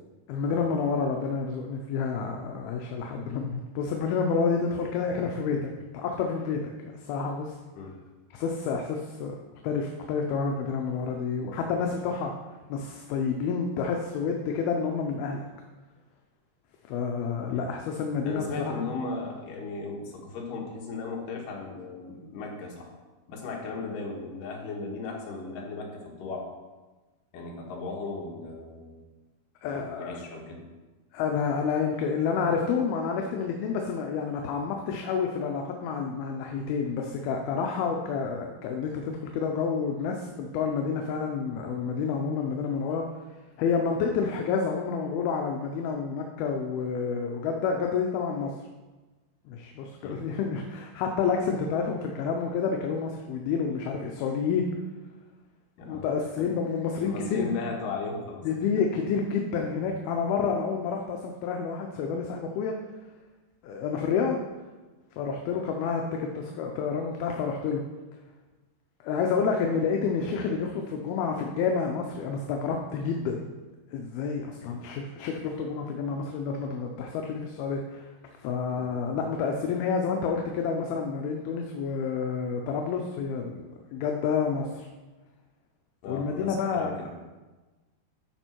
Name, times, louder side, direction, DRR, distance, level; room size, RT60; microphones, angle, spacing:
voice 1, 0.3-7.6 8.3-9.4 9.6-12.3 12.7-15.5 16.9-18.8 29.6-30.2 31.1-43.0 43.6-48.5 49.5-54.7 55.9-57.5 58.4-62.8 63.6-64.4 65.2-67.8 69.0-73.5 73.9-78.1 78.4-84.9 86.1-87.1, left 5 dB, 80° left, 2 dB, 2.4 m, -29 dB
voice 2, 18.3-22.9 23.3-26.5 27.3-28.9 29.6-30.7 50.0-50.2 55.8-56.0 56.4-56.5 57.0-58.4 65.5-65.6 74.6-74.8 86.0-87.1, left 3 dB, 60° left, -1 dB, 2.8 m, -36 dB
12.5 x 5.4 x 4.5 m, 1.2 s
omnidirectional pair, 4.7 m